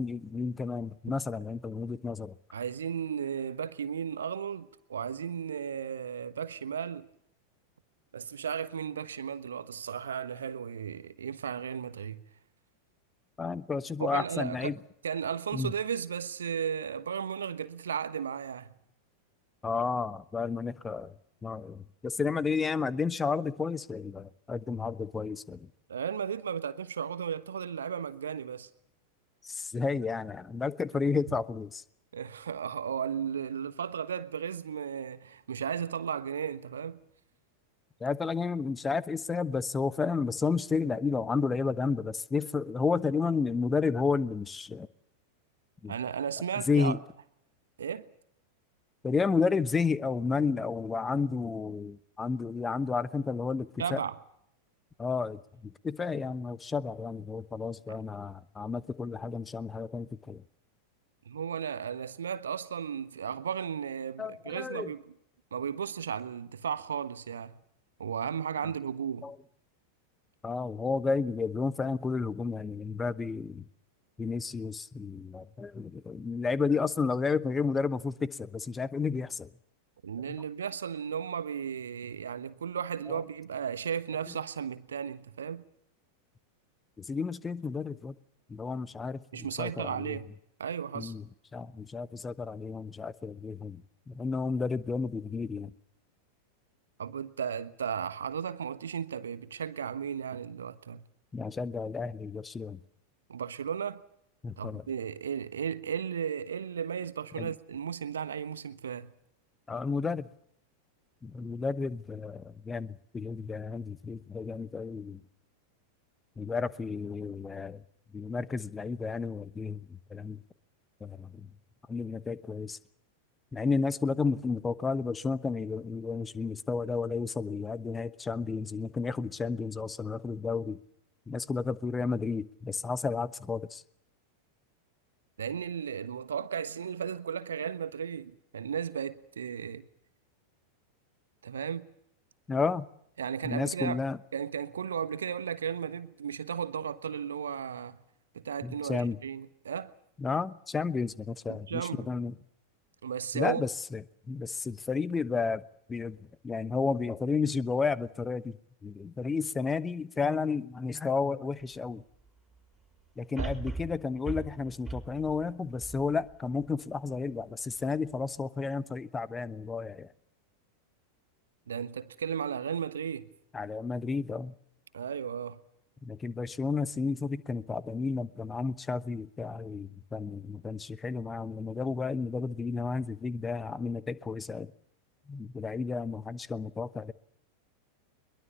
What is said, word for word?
مين كمان مثلا انت من وجهة نظرك؟ عايزين آه، باك يمين ارنولد، وعايزين آه، باك شمال. بس مش عارف مين باك شمال دلوقتي الصراحة، يعني حلو ي- ينفع ريال مدريد. فانت هو تشوفوا كان احسن كان لعيب. كان الفونسو مم. ديفيز، بس آه، بايرن ميونخ جددت العقد معاه يعني. اه بايرن ميونخ. آه. بس ريال مدريد يعني ما قدمش عرض كويس ولا قدم عرض كويس ولا؟ ريال مدريد ما بتقدمش عروض، وهي بتاخد اللعيبة مجاني بس. ازاي يعني ده اكتر فريق يدفع فلوس؟ هو ال- الفترة ديت بريزم آه، مش عايز يطلع جنيه، انت فاهم. مش عارف طلع جامد، مش عارف ايه السبب، بس هو فعلا، بس هو مشتري لعيبه وعنده لعيبه جامده، بس يفرق هو تقريبا المدرب هو اللي مش انا انا سمعت زهق. آه، ايه. تقريبا المدرب زهق او مل او عنده عنده ايه عنده عارف انت اللي هو الاكتفاء. شبع. اه اكتفاء يعني او الشبع، يعني هو خلاص بقى انا عملت كل حاجه مش هعمل حاجه تانيه في الكوره. هو انا انا سمعت اصلا في اخبار ان بيريز ما بي ما بيبصش على الدفاع خالص يعني. هو اهم حاجه عنده الهجوم. اه وهو جاي جايب لهم فعلا كل الهجوم، يعني امبابي، فينيسيوس، اللعيبه دي اصلا لو لعبت من غير مدرب المفروض تكسب، بس مش عارف ايه اللي بيحصل. ان اللي بيحصل ان هم بي يعني كل واحد اللي هو بيبقى شايف نفسه احسن من التاني، انت فاهم. بس دي مشكله مدرب برضه، اللي هو مش عارف مش يسيطر مسيطر عليهم. عليه. ايوه حصل. مم. مش عارف مش عارف يسيطر عليهم، مش عارف يوجههم، لان هو مدرب جامد وكبير يعني. طب انت انت حضرتك ما قلتيش انت ب- بتشجع مين يعني دلوقتي؟ يعني شجع الاهلي وبرشلونه. برشلونه. طب ايه ايه ايه إيه اللي ايه اللي ميز برشلونه الموسم ده عن اي موسم فات؟ آه، المدرب المدرب آه، جامد بجد، هانزي فليك ده جامد قوي، بيعرف ي- يمركز اللعيبه يعني ويوجههم الكلام ده، آه، عامل نتائج كويسه، مع ان الناس كلها كانت متوقعه ان برشلونه كان يبقى يبقى مش بالمستوى ده ولا يوصل لحد نهائي تشامبيونز، ممكن ياخد الشامبيونز اصلا وياخد الدوري. الناس كلها كانت بتقول ريال مدريد، بس حصل العكس خالص. لان ال- المتوقع السنين اللي فاتت كلها كان ريال مدريد، الناس بقت آه، انت فاهم. اه يعني كان قبل الناس كده، كلها كان كان كله قبل كده يقول لك ريال مدريد مش هتاخد دوري ابطال اللي هو بتاع شام اتنين وعشرين، اه. اه تشامبيونز ما كانش مش شامبيون. مكان. بس لا هو بس بس الفريق بيبقى, بيبقى يعني هو بيبقى الفريق مش بيبقى واقع بالطريقه دي. الفريق السنه دي فعلا مستواه وحش قوي، لكن قبل كده كان يقول لك احنا مش متوقعين هو ياخد، بس هو لا كان ممكن في لحظه يرجع، بس السنه دي خلاص هو فعلا فريق تعبان وضايع يعني. ده انت بتتكلم على ريال مدريد. على مدريد اه. ايوه اه. لكن برشلونه السنين اللي فاتت كانوا تعبانين لما كان معاهم تشافي وبتاع، كان ما كانش حلو معاهم، لما جابوا بقى المدرب الجديد اللي هو هانز فليك ده عامل نتائج كويسه قوي، لعيبه ما حدش كان متوقع ده.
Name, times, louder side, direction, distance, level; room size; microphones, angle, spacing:
voice 1, 0.0-2.3 13.4-14.8 15.5-15.7 19.6-21.1 21.4-25.7 29.4-31.8 38.0-44.9 45.8-45.9 46.7-47.0 49.0-54.0 55.0-60.4 64.2-64.9 69.2-69.4 70.4-73.7 74.2-79.5 83.1-83.2 87.0-88.2 88.5-90.2 90.9-91.2 91.5-95.7 101.3-102.8 104.4-104.8 107.4-107.5 109.7-110.3 111.2-115.2 116.4-117.8 118.1-120.4 121.0-121.5 121.9-122.8 123.5-130.8 131.3-133.8 142.5-142.9 143.4-144.2 148.6-149.2 150.2-152.3 153.3-155.6 155.9-156.2 156.4-158.6 158.8-162.0 163.2-170.1 173.5-174.5 176.0-184.7 185.3-187.1, left 4 dB, 15° left, 1.0 m, -32 dB
voice 2, 2.5-7.1 8.1-12.2 14.0-14.8 15.0-18.7 25.9-28.7 32.1-37.0 45.9-47.0 47.8-48.1 53.8-54.1 57.9-58.0 61.3-65.1 65.5-67.6 68.0-69.3 80.0-85.6 89.3-90.3 90.6-91.1 97.0-101.1 103.3-104.0 104.6-109.1 135.4-139.9 141.4-141.9 143.2-144.0 144.3-148.0 148.3-149.9 151.5-152.1 153.0-153.6 163.4-163.5 171.7-173.3 174.9-175.6, right 7 dB, 65° right, 1.2 m, -35 dB
sound 1, 161.6-161.7 163.4-166.7 167.2-167.3, right 3 dB, 10° right, 4.5 m, -39 dB
23.0 x 22.5 x 7.1 m
figure-of-eight pair, 90°, 0 cm